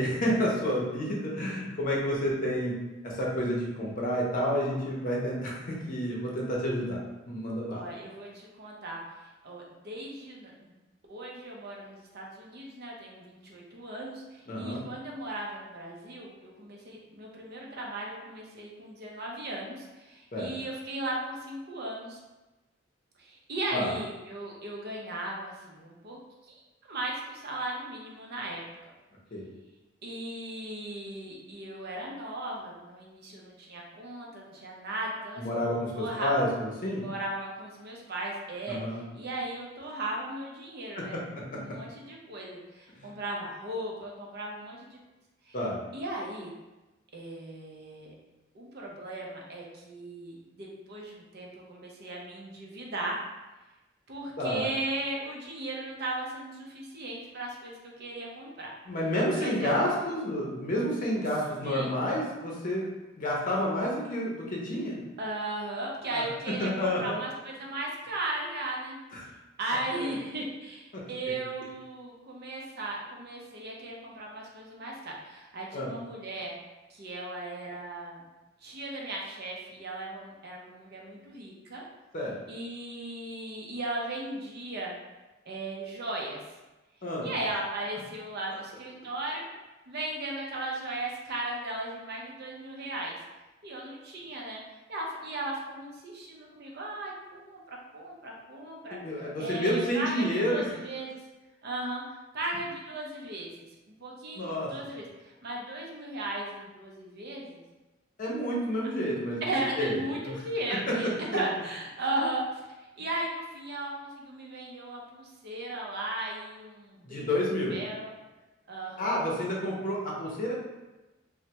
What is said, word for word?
na sua vida, como é que você tem essa coisa de comprar e tal, a gente vai tentar aqui, vou tentar te ajudar. Manda Ó, bala. eu vou te contar. Ó, desde na hoje eu moro nos Estados Unidos, né, eu tenho vinte e oito anos, e Aham. quando eu morava no Brasil, eu comecei meu primeiro trabalho eu comecei com dezenove anos, e eu Certo. fiquei lá por cinco anos. E Tá. aí, eu eu ganhava, assim, um pouquinho mais que o salário mínimo na época. Ok. E e eu era nova, no início eu não tinha conta, não tinha nada, então assim, Morava com eu os teus torrava pais, coisa assim? morava com os meus pais é, Aham. e aí eu torrava o meu dinheiro, né, com um monte de coisa. Comprava roupa, comprava um monte de coisa. Tá. E aí, eh, o problema é que depois de um tempo eu comecei a me endividar, Tá. porque o dinheiro não estava sendo suficiente para as coisas que eu queria comprar. Mas mesmo Por sem exemplo gastos, mesmo sem gastos sim. normais, você gastava mais do que do que tinha? Aham, porque aí eu queria comprar umas coisa mais cara já, né. Aí Ok. eu começar comecei a querer comprar umas coisas mais cara. Aí tinha uma Hã. mulher que ela era tia da minha chefe e ela era uma era uma mulher muito rica, Certo. e e ela vendia, eh, joias. E Hã. aí ela apareceu lá no escritório, vendendo aquelas joias caras dela de mais de dois mil reais, e eu não tinha, né. E ela e ela ficou insistindo comigo: "Ai, compra, compra, compra, Você eh, mesmo sem paga de dinheiro. doze vezes" aham, "paga de doze vezes, um pouquinho de doze Nossa. vezes", mas dois mil reais em doze vezes É muito do mesmo jeito, mas é é ok. muito dinheiro. Aham. E aí no fim ela conseguiu me vender uma pulseira lá e um De dois brinco mil? dela Ah, aham. você ainda comprou a pulseira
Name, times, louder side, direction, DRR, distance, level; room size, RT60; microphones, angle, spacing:
voice 1, 0.0-2.8 3.0-7.0 7.3-7.8 14.5-14.8 20.3-20.5 23.7-23.9 29.3-29.5 35.4-37.0 38.7-39.0 40.9-41.8 43.0-43.1 45.5-45.8 54.4-54.6 58.9-62.8 63.2-65.0 66.1-66.2 66.6-67.2 69.1-69.2 70.0-70.1 70.9-71.0 75.7-75.9 82.1-82.4 87.0-87.3 98.9-100.7 104.4-104.7 108.2-109.4 109.8-110.4 110.7-111.5 117.0-117.8 119.0-120.5, equal, 45° left, -3 dB, 0.6 m, -30 dB
voice 2, 7.7-10.7 11.1-22.2 23.2-26.2 26.5-26.6 26.9-28.9 30.0-35.7 35.9-36.3 37.0-41.2 41.5-45.0 45.5-45.6 45.9-46.5 47.1-48.1 48.5-53.2 54.1-58.7 59.3-59.7 61.6-61.9 65.2-69.0 69.6-76.5 76.9-78.2 78.6-81.8 82.5-85.0 85.5-86.4 87.2-89.5 89.9-93.2 93.6-94.6 94.9-99.0 99.4-101.2 101.6-102.0 102.3-107.6 109.4-112.6 113.0-117.3 117.7-118.1 118.7-119.1, right 1 dB, 55° right, -2 dB, 0.6 m, -37 dB
3.1 x 2.1 x 2.8 m, 1.1 s
head